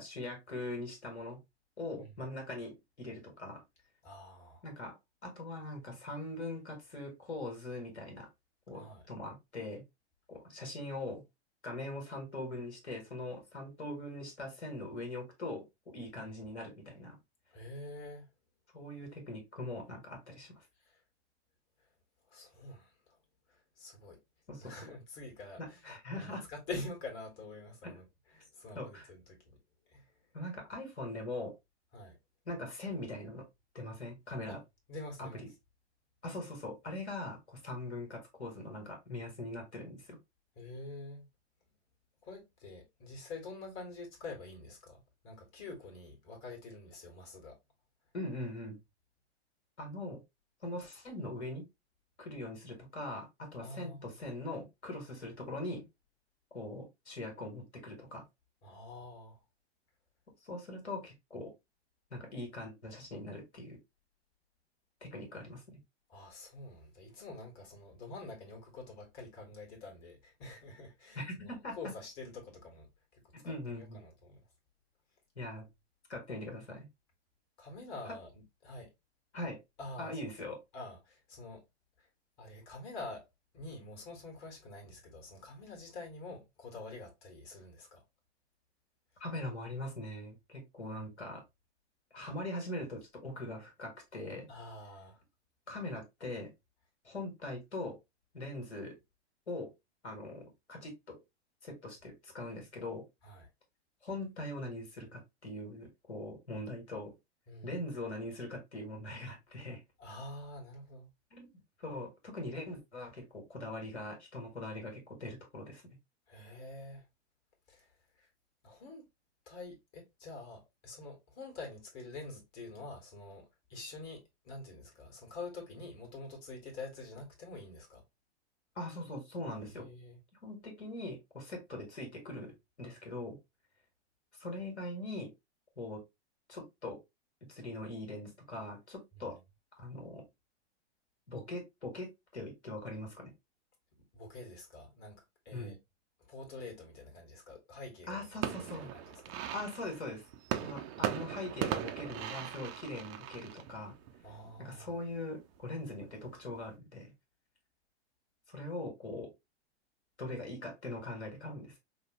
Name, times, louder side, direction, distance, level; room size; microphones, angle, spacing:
voice 1, 0.0-1.4 1.8-3.6 4.6-4.9 5.2-8.3 8.7-9.8 10.3-11.2 11.6-15.7 15.9-17.2 18.7-20.6 24.5-24.9 25.6-26.5 27.8-28.0 28.7-29.1 30.3-31.5 32.4-33.4 33.7-34.6 35.2-35.5 36.2-40.2 48.1-48.8 49.8-50.2 50.6-51.6 52.2-55.8 56.5-58.2 60.4-61.5 62.1-63.8 65.0-65.8 71.1-71.9 73.4-74.0 75.3-75.6 76.1-76.9 78.0-78.2 79.3-79.6 80.0-80.6 89.2-91.4 92.1-94.5 95.7-96.5 97.0-98.0 98.3-99.0 99.5-99.7 100.0-101.2 101.6-103.0 104.0-107.1 107.6-109.8 111.3-111.5 111.8-115.8 128.7-129.9 130.4-132.5 132.8-133.4 134.3-135.3 135.8-136.0 136.5-137.0 137.5-139.4 139.8-140.2 141.3-143.3 145.5-145.8 148.1-148.9 149.5-150.2 150.6-153.9 154.6-157.1 158.5-159.3 160.2-161.8, left 1 dB, 75° left, 1.6 m, -41 dB
voice 2, 4.0-4.6 8.7-9.1 17.5-18.3 20.8-21.0 22.3-23.2 23.5-24.2 24.6-28.0 28.3-29.6 29.9-30.1 31.9-32.2 34.5-34.6 34.9-35.5 40.6-41.3 42.2-47.6 53.6-54.2 58.6-59.4 66.1-73.3 73.7-74.4 77.6-78.9 79.8-80.3 80.7-81.6 82.0-82.1 82.4-83.3 83.5-88.0 90.8-91.0 94.5-95.2 103.2-103.5 107.5-107.8 110.0-111.1 116.3-117.0 117.7-118.3 118.6-119.1 119.4-128.0 129.7-130.2 139.2-139.4 144.0-145.8 146.2-149.3 154.2-154.9, left 2 dB, 35° left, 1.5 m, -47 dB
sound 1, 148.1-154.6 155.1-155.7 156.0-156.6, right 11 dB, 30° right, 0.5 m, -39 dB
5.1 x 2.1 x 2.9 m
figure-of-eight pair, 100°, 34 cm